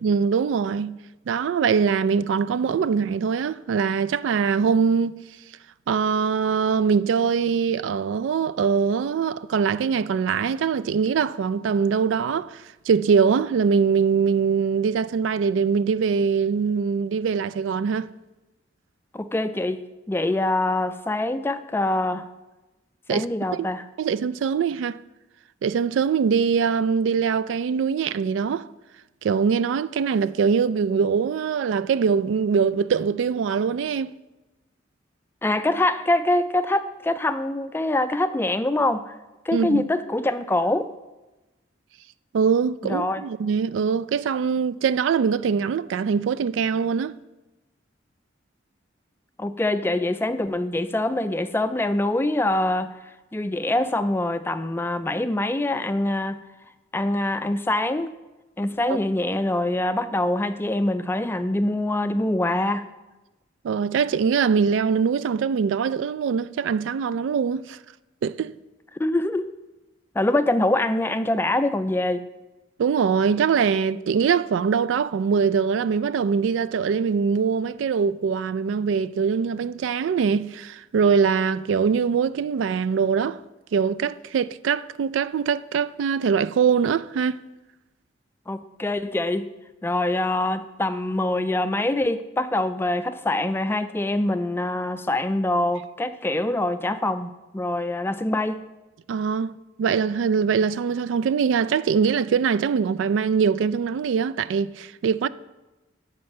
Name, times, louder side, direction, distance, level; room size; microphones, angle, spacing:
voice 1, 0.0-1.0 1.3-5.1 5.9-18.1 23.1-23.3 23.6-23.7 24.0-25.0 25.6-28.7 29.2-34.1 39.5-39.8 42.3-47.1 58.9-59.0 63.6-67.8 68.2-68.5 72.8-83.4 83.7-87.4 99.1-99.5 99.8-105.3, right 6 dB, 80° right, 0.3 m, -22 dB
voice 2, 19.1-22.3 23.1-23.8 35.4-39.1 39.5-40.9 42.8-43.2 49.4-52.9 53.3-56.4 56.9-58.1 58.6-62.9 68.9-69.5 70.2-72.2 88.5-89.5 89.8-98.6, left 1 dB, 10° left, 0.3 m, -24 dB
8.8 x 4.3 x 6.5 m
head